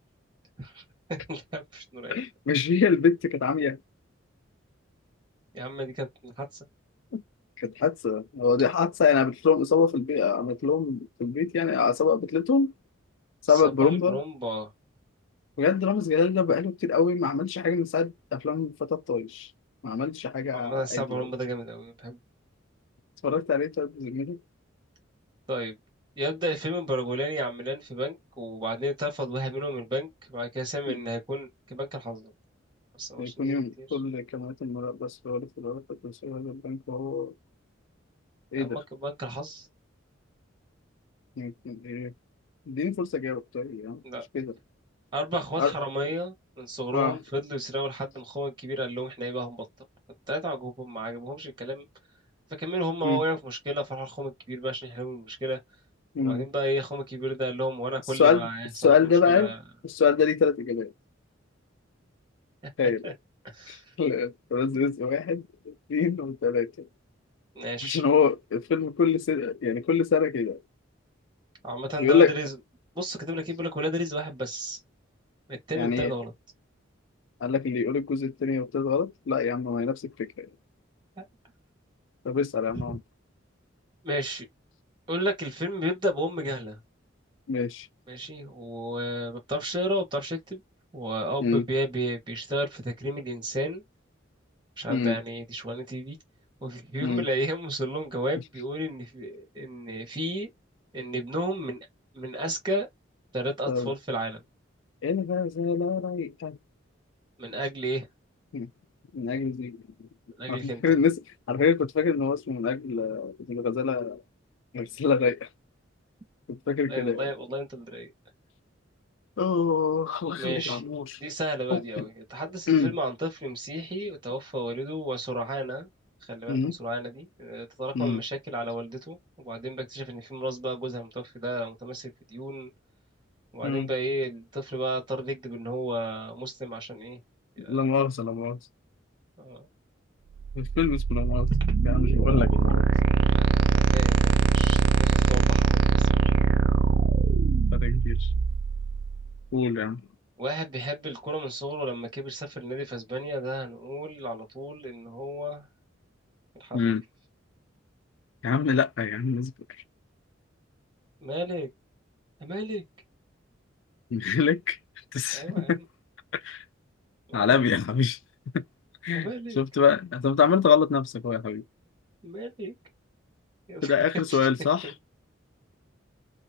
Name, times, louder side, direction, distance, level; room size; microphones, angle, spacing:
voice 1, 1.1-2.2 5.5-6.5 13.5-14.7 20.5-22.2 25.5-25.8 26.2-32.3 33.0-34.0 38.5-39.7 44.0-44.2 45.1-49.7 50.3-51.8 52.6-55.6 56.2-59.6 63.0-63.1 63.5-63.8 67.5-68.0 71.6-72.5 72.9-74.8 75.5-76.3 81.2-81.3 82.7-82.8 84.0-84.5 85.1-86.8 88.1-90.6 90.9-93.8 94.8-96.2 96.6-100.5 100.9-101.8 102.1-102.9 103.3-104.4 107.4-108.1 110.4-110.8 116.9-118.1 120.3-120.8 121.2-125.9 126.2-132.7 133.5-137.2 137.6-137.9 139.4-139.7 143.3-146.2 150.4-155.7 156.6-157.0 161.2-161.7 162.4-162.8 165.3-165.8 167.3-167.6 169.1-169.6 172.2-172.7 173.7-173.9 174.3-174.5 174.8-174.9, equal, 25° right, 1.3 m, -33 dB
voice 2, 2.1-3.8 7.1-7.2 7.6-12.7 13.5-14.2 15.6-19.5 19.8-21.3 23.2-24.4 30.9-31.0 33.2-37.3 38.5-38.8 41.4-42.1 42.7-44.0 44.3-44.5 45.6-45.7 46.9-47.2 53.0-53.2 56.2-56.5 58.2-58.5 58.8-59.6 59.8-60.9 62.8-63.1 63.7-66.9 67.8-70.6 72.0-72.3 75.8-76.1 77.4-80.5 82.2-83.0 87.5-87.9 91.4-91.6 94.9-95.2 97.0-97.2 103.7-103.9 105.0-106.6 108.5-108.7 109.1-109.8 110.5-111.2 111.5-114.2 114.7-115.5 116.5-117.3 119.4-121.2 121.7-122.0 122.7-122.9 126.5-126.8 127.9-128.2 133.6-133.9 137.6-138.6 140.6-141.5 141.8-142.8 147.7-148.3 149.5-150.0 156.7-157.0 158.4-159.5 164.1-164.8 165.1-165.8 166.4-166.6 167.3-168.2 168.5-168.6 169.0-169.3 169.5-171.6 173.8-174.9, left 6 dB, 75° left, 0.4 m, -25 dB
sound 1, 140.4-149.3, right 5 dB, 60° right, 0.3 m, -22 dB
3.0 x 2.5 x 2.7 m
head